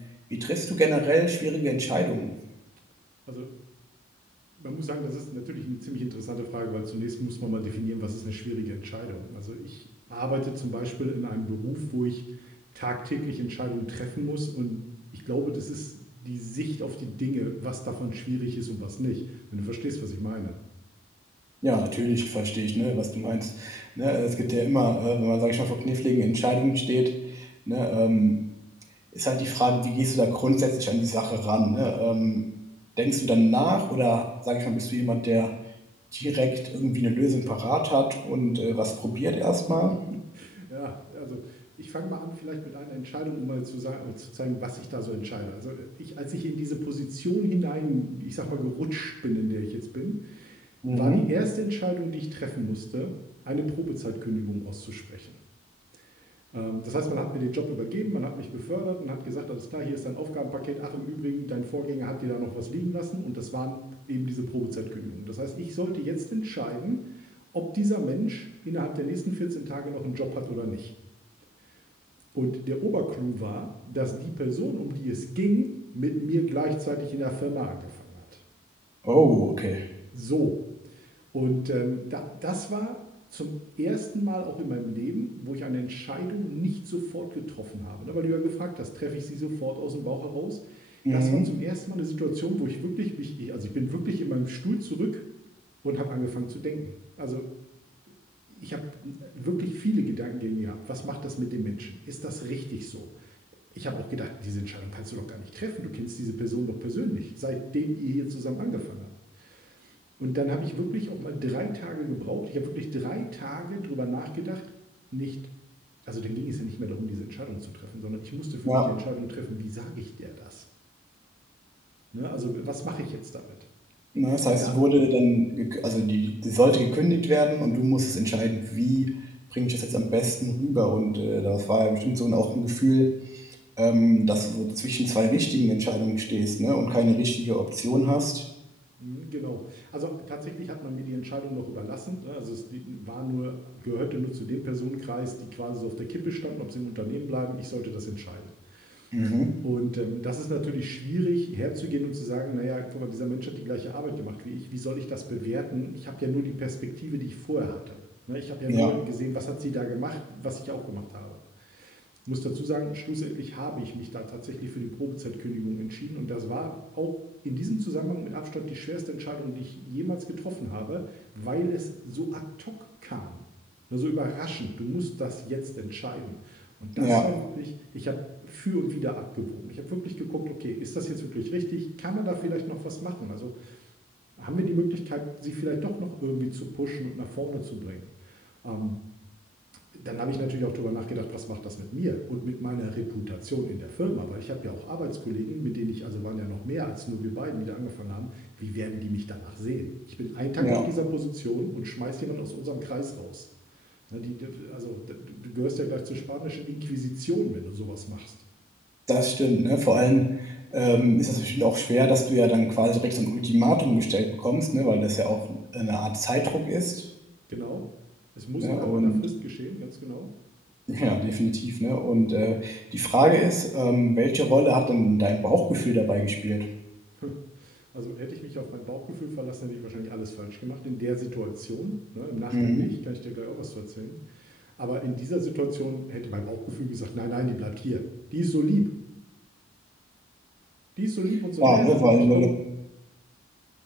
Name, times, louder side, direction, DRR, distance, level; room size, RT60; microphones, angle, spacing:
voice 1, 0.3-2.3 21.6-28.4 29.1-32.4 33.0-35.5 36.1-40.0 50.8-51.2 79.0-79.9 91.0-91.5 118.6-118.9 124.1-129.1 129.5-133.5 133.8-138.4 149.1-149.5 158.7-158.9 177.0-177.2 200.6-200.8 209.1-217.0 218.6-219.2 220.9-226.7 232.5-232.8 241.6-242.5, right 1 dB, 20° right, 2 dB, 1.5 m, -24 dB
voice 2, 4.6-9.8 10.1-14.9 15.1-15.9 16.2-20.5 32.1-32.4 40.1-53.1 53.4-55.3 56.5-63.8 64.1-70.9 72.3-78.4 80.1-80.6 80.9-81.1 81.3-83.0 83.3-95.2 95.8-97.4 98.5-103.4 103.7-109.1 109.4-109.9 110.2-114.6 115.1-115.4 116.1-120.6 122.1-123.5 124.5-124.7 139.0-149.1 149.6-158.0 158.3-167.2 167.4-172.8 173.0-173.4 173.9-183.9 184.4-188.9 189.9-203.4 204.1-208.3 217.5-217.8 218.4-220.3 227.2-238.0 238.3-238.9 241.0-242.5, right 1 dB, 50° right, 2 dB, 1.2 m, -32 dB
11.0 x 6.7 x 8.8 m, 0.92 s
head